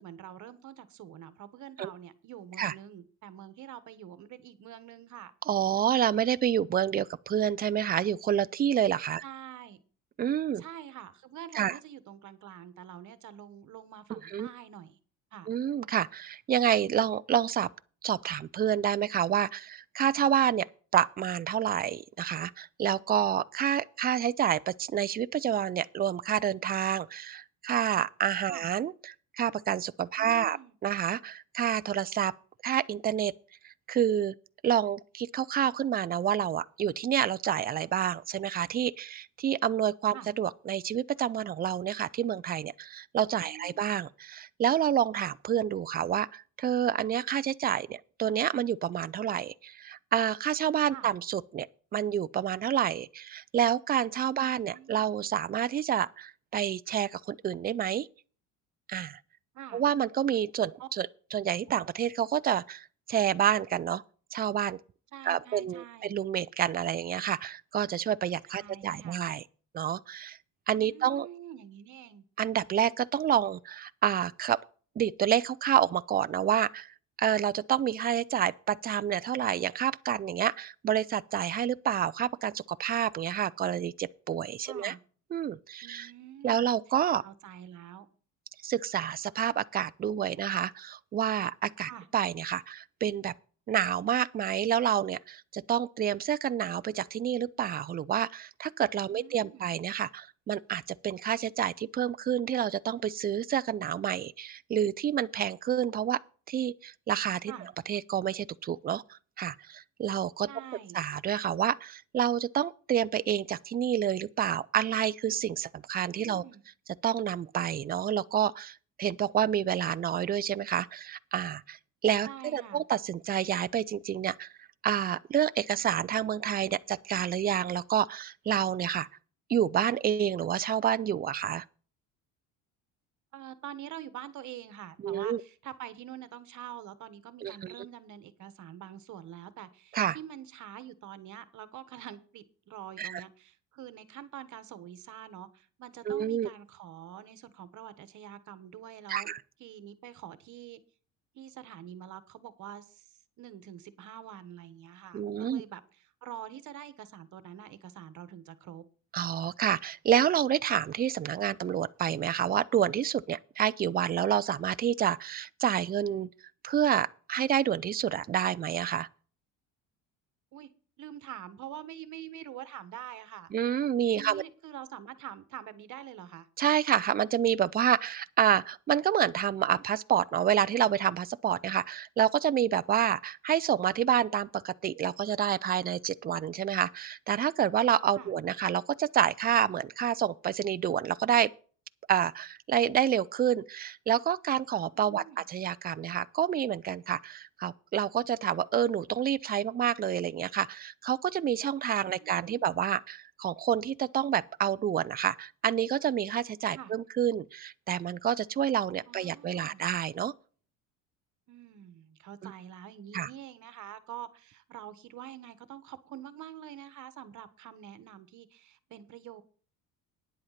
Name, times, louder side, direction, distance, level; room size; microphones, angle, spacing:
voice 1, 0.0-5.3 9.2-9.8 10.6-15.0 15.3-15.5 28.5-28.7 30.2-30.8 40.1-40.3 43.4-44.0 50.9-51.1 54.4-55.1 59.5-59.8 60.8-60.9 65.1-66.2 68.5-69.2 70.8-72.2 84.7-85.0 85.8-86.7 87.2-88.1 91.9-92.1 99.1-99.7 107.5-107.7 110.5-111.0 116.1-116.6 122.2-122.8 133.3-149.3 149.6-150.8 151.3-153.1 153.4-158.8 170.5-170.7 171.0-173.5 174.1-176.5 188.1-188.3 194.9-195.4 202.0-202.7 206.7-206.9 209.1-209.9 211.5-219.4, right 11 dB, 55° right, 1.4 m, -46 dB
voice 2, 5.5-9.2 10.2-10.6 11.5-11.8 14.3-14.5 15.5-17.7 18.0-20.7 20.9-30.6 30.8-32.3 32.6-33.3 33.6-34.3 34.6-51.7 51.9-58.1 58.9-59.2 59.7-64.0 64.3-64.8 65.2-69.4 69.7-70.4 70.7-71.3 72.4-74.6 75.0-84.9 85.3-86.1 86.4-87.2 88.6-93.3 93.7-106.2 106.5-107.5 107.9-110.5 110.9-116.4 117.0-121.8 122.0-124.5 124.8-129.1 129.5-131.6 135.0-135.4 137.4-137.9 139.9-140.2 143.0-143.2 146.1-146.5 149.1-149.4 155.1-155.6 159.1-166.3 166.6-169.1 173.5-174.4 176.6-191.5 192.1-210.3 212.4-212.5 213.1-213.3, right 10 dB, 25° right, 0.4 m, -28 dB
10.0 x 7.8 x 5.8 m
cardioid pair, 110°, 35 cm